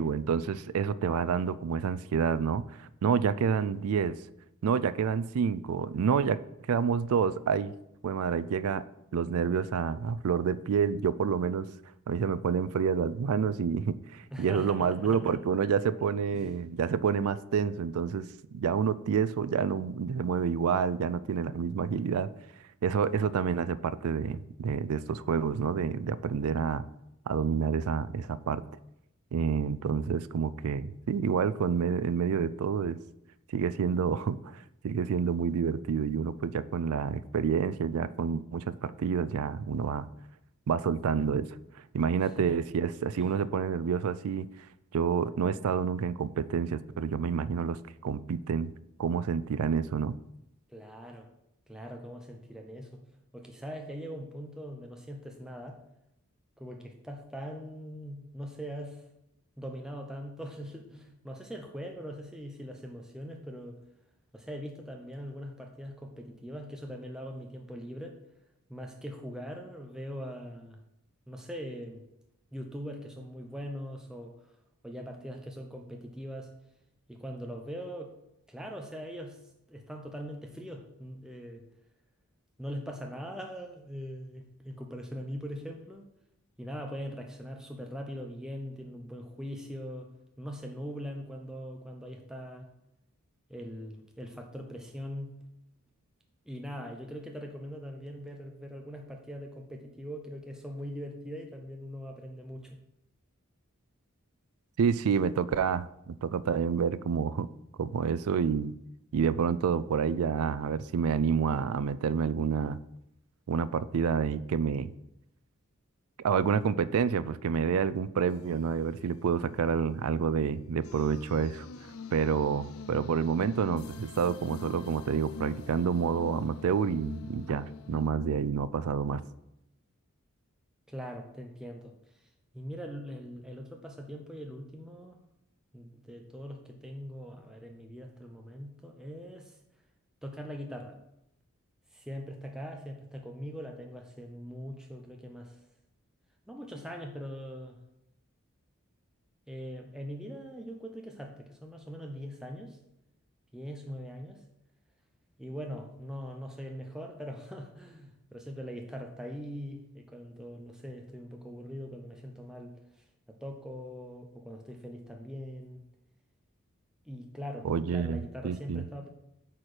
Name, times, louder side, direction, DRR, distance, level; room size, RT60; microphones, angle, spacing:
voice 1, 0.0-4.2 4.6-6.4 6.7-7.7 8.0-8.9 9.1-11.7 12.1-22.3 22.8-26.8 27.3-28.6 29.3-33.0 33.5-40.1 40.7-41.5 41.9-44.5 44.9-48.7 49.0-50.2 104.8-107.5 107.8-108.7 109.1-112.8 113.5-114.9 116.2-121.7 122.1-129.2 167.6-168.8, right 6 dB, 80° right, 17 dB, 0.4 m, -28 dB
voice 2, 14.3-15.4 16.3-16.5 42.2-42.6 43.1-43.3 50.7-51.3 51.7-53.0 53.3-55.8 56.6-59.0 59.6-63.8 64.3-68.2 68.7-70.8 71.3-72.0 72.5-74.5 74.8-76.5 77.1-78.1 78.5-79.4 79.7-81.6 82.6-86.1 86.6-90.1 90.4-92.7 93.5-95.3 96.5-102.8 130.9-131.9 132.5-135.2 135.7-139.6 140.2-141.0 141.9-145.6 146.5-147.7 149.5-152.8 153.5-154.4 155.4-162.8 163.3-165.8 167.0-169.1, equal, 5° right, 1 dB, 0.6 m, -41 dB
sound 1, 118.3-128.1, left 6 dB, 75° left, 0.5 m, -47 dB
8.4 x 4.5 x 4.9 m, 0.84 s
head